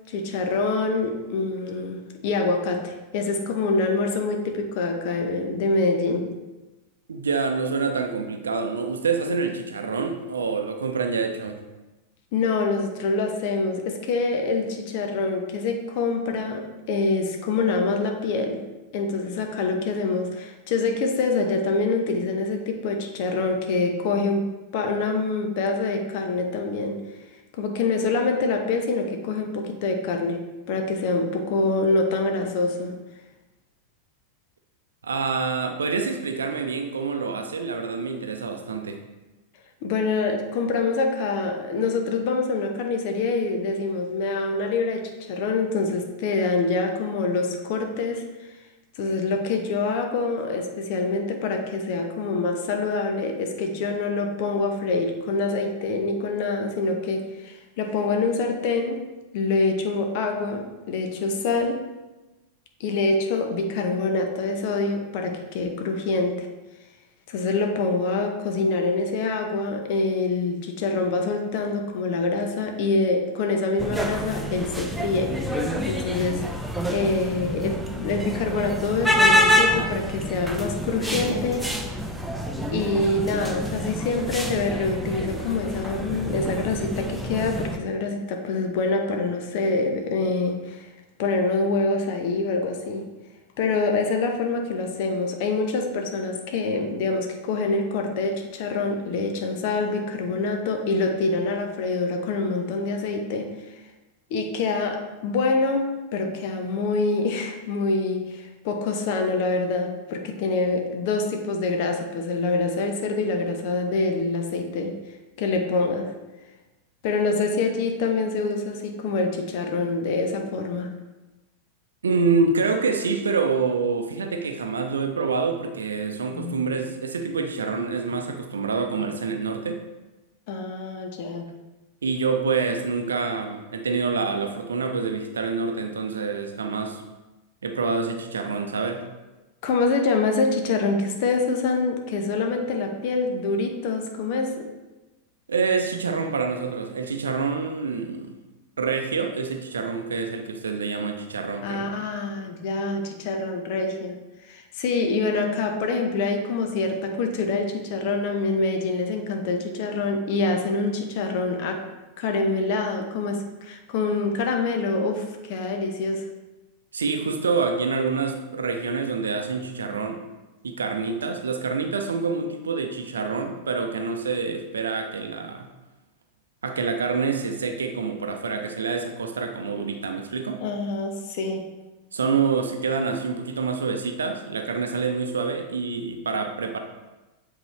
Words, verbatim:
chicharrón mm, y aguacate. Ese es como un almuerzo muy típico de acá de, de Medellín. Ya no suena tan complicado, ¿no? ¿Ustedes hacen el chicharrón o lo compran ya hecho? No, nosotros lo hacemos. Es que el chicharrón que se compra es como nada más la piel. Entonces acá lo que hacemos, yo sé que ustedes allá también utilizan ese tipo de chicharrón que coge un, pa- una- un pedazo de carne también. Como que no es solamente la piel, sino que coge un poquito de carne para que sea un poco no tan grasoso. Ah, ¿podrías explicarme bien cómo lo hacen? La verdad me interesa bastante. Bueno, compramos acá, nosotros vamos a una carnicería y decimos, me da una libra de chicharrón, entonces te dan ya como los cortes. Entonces lo que yo hago, especialmente para que sea como más saludable, es que yo no lo pongo a freír con aceite ni con nada, sino que lo pongo en un sartén, le echo agua, le echo sal y le echo bicarbonato de sodio para que quede crujiente. Entonces lo pongo a cocinar en ese agua, el chicharrón va soltando como la grasa y eh, con esa misma grasa él se fríe. Entonces eh, el, el bicarbonato de sodio sirve para que sea más crujiente y nada, casi siempre le reutilizo como esa, esa grasita que queda porque esa grasita pues es buena para, no sé, eh, poner unos huevos ahí o algo así. Pero esa es la forma que lo hacemos. Hay muchas personas que, digamos, que cogen el corte de chicharrón, le echan sal, bicarbonato y lo tiran a la freidora con un montón de aceite y queda bueno, pero queda muy, muy poco sano, la verdad, porque tiene dos tipos de grasa, pues la grasa del cerdo y la grasa del aceite que le pongas. Pero no sé si allí también se usa así como el chicharrón de esa forma. Mm, creo que sí, pero fíjate que jamás lo he probado porque son costumbres, ese tipo de chicharrón es más acostumbrado a comerse en el norte Ah, ya. y yo pues nunca he tenido la, la fortuna pues de visitar el norte, entonces jamás he probado ese chicharrón, ¿sabes? ¿Cómo se llama ese chicharrón que ustedes usan, que es solamente la piel, duritos? ¿Cómo es? Es chicharrón para nosotros, el chicharrón regio es el chicharrón que es el que ustedes le llaman chicharrón. Ah, ya, chicharrón regio. Sí, y bueno, acá, por ejemplo, hay como cierta cultura del chicharrón. A mí en Medellín les encanta el chicharrón y hacen un chicharrón acaramelado, como es, con un caramelo. Uf, queda delicioso. Sí, justo aquí en algunas regiones donde hacen chicharrón y carnitas. Las carnitas son como un tipo de chicharrón, pero que no se espera a que la, a que la carne se seque como por afuera, que se le haga esa costra como durita, ¿me explico? Ajá, sí. Son, se quedan así un poquito más suavecitas, la carne sale muy suave y para preparar.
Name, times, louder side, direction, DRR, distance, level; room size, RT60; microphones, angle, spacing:
voice 1, 0.1-6.3 12.3-18.6 18.9-27.0 27.5-33.0 39.8-48.5 49.0-59.0 59.3-61.8 62.8-66.5 67.3-76.4 76.9-81.7 82.7-90.9 91.2-93.1 93.6-103.5 104.3-115.0 115.4-116.1 117.0-120.9 126.3-126.6 130.5-131.5 139.6-144.7 151.6-154.1 154.4-161.8 162.2-166.3 180.6-181.7, left 3 dB, 50° left, 4 dB, 0.9 m, -25 dB
voice 2, 7.1-11.6 35.0-39.0 122.0-129.8 132.0-137.0 137.6-139.0 145.5-148.4 148.8-151.9 166.9-170.2 170.6-175.7 176.6-180.6 182.1-186.8, right 4 dB, 70° right, 6 dB, 0.6 m, -26 dB
sound 1, 73.8-87.8, equal, ahead, 0.6 m, -27 dB
7.7 x 4.0 x 3.2 m, 1.1 s
figure-of-eight pair, 90°, 0 cm